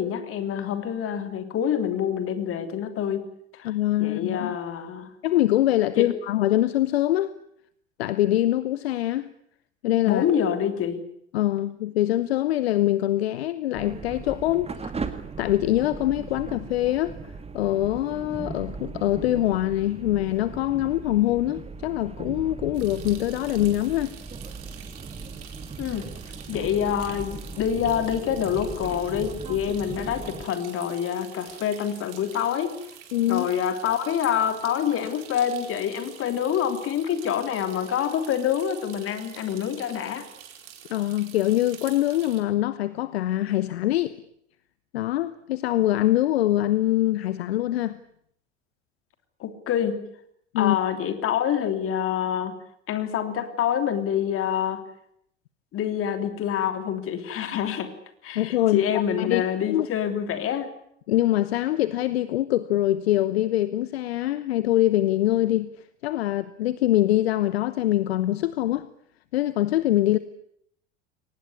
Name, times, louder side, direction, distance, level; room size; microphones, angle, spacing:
voice 1, 0.0-3.3 3.5-3.7 4.0-5.1 6.0-6.1 10.1-11.0 25.8-26.1 26.5-32.8 33.3-40.3 49.4-50.1 50.5-52.5 52.9-54.8 55.7-57.9 58.2-60.7, left 9 dB, 40° left, 3.3 m, -26 dB
voice 2, 3.6-4.6 5.2-7.4 8.0-9.3 9.8-10.3 11.3-14.7 15.4-17.2 17.5-24.2 33.1-33.5 40.9-44.1 44.9-48.0 50.5-50.8 58.3-59.9 61.1-65.7 66.0-68.9 69.3-70.2, left 14 dB, 65° left, 0.9 m, -24 dB
sound 1, 13.7-30.5, right 4 dB, 20° right, 2.2 m, -38 dB
sound 2, 22.7-42.4, right 10 dB, 60° right, 4.5 m, -47 dB
23.0 x 19.5 x 9.8 m
figure-of-eight pair, 70°, 34 cm